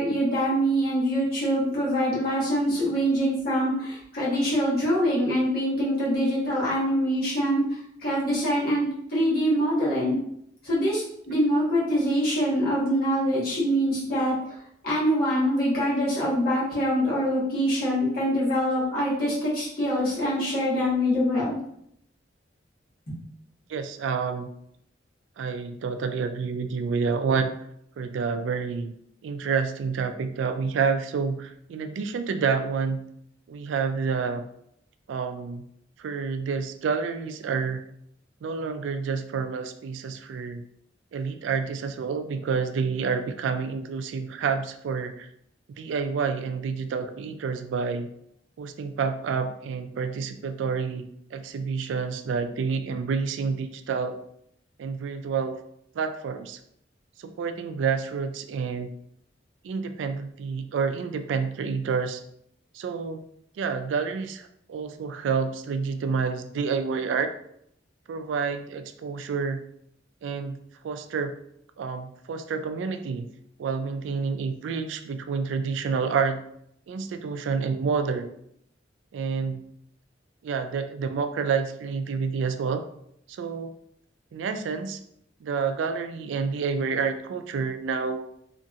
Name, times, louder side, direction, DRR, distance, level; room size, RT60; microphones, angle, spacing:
voice 1, 0.0-7.6 8.0-10.2 10.6-14.5 14.8-21.6 23.1-23.2, equal, 50° left, -7 dB, 1.3 m, -24 dB
voice 2, 23.7-24.5 25.4-27.5 28.0-28.9 29.2-33.0 33.5-34.4 35.1-35.7 36.0-37.8 38.4-40.7 41.1-45.3 45.8-48.1 48.6-54.2 54.8-55.6 55.9-56.6 57.2-58.9 59.6-62.2 62.7-63.2 63.6-67.3 68.1-69.6 70.2-71.4 71.8-73.3 73.6-76.4 76.9-78.3 79.1-79.6 80.4-82.8 83.3-83.7 84.3-85.0 85.4-88.3, right 5 dB, 85° right, 9 dB, 0.3 m, -29 dB
2.9 x 2.7 x 2.4 m, 0.73 s
head